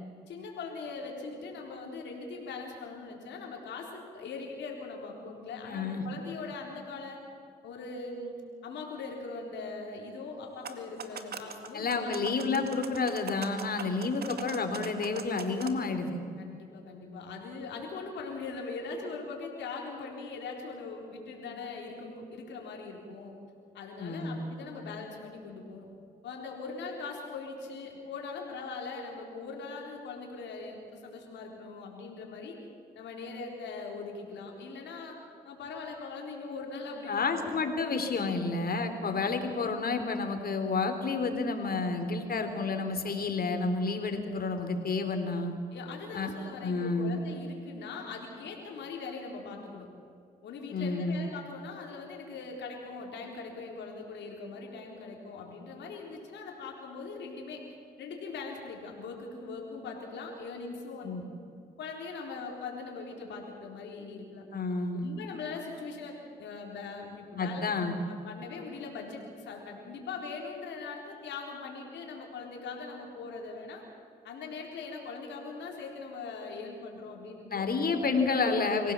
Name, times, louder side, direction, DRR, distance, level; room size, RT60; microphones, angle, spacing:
voice 1, 0.3-7.2 7.6-8.3 8.6-12.2 16.4-23.4 23.7-25.9 26.2-32.5 32.9-35.2 35.4-37.2 37.6-37.7 45.7-49.9 50.4-57.6 58.0-61.2 61.8-64.4 64.9-67.7 68.1-73.8 74.2-77.7 78.4-78.6, left 4 dB, 90° left, 0 dB, 4.0 m, -41 dB
voice 2, 5.7-6.1 11.7-16.2 24.0-24.4 37.1-45.5 46.1-46.3 46.6-47.2 50.7-51.2 61.0-61.2 64.5-65.1 67.4-67.9 77.5-78.9, left 4 dB, 60° left, 6 dB, 3.7 m, -30 dB
sound 1, 10.5-15.7, right 6 dB, 65° right, 2.2 m, -42 dB
25.0 x 17.0 x 7.6 m, 2.5 s
cardioid pair, 60°, 18 cm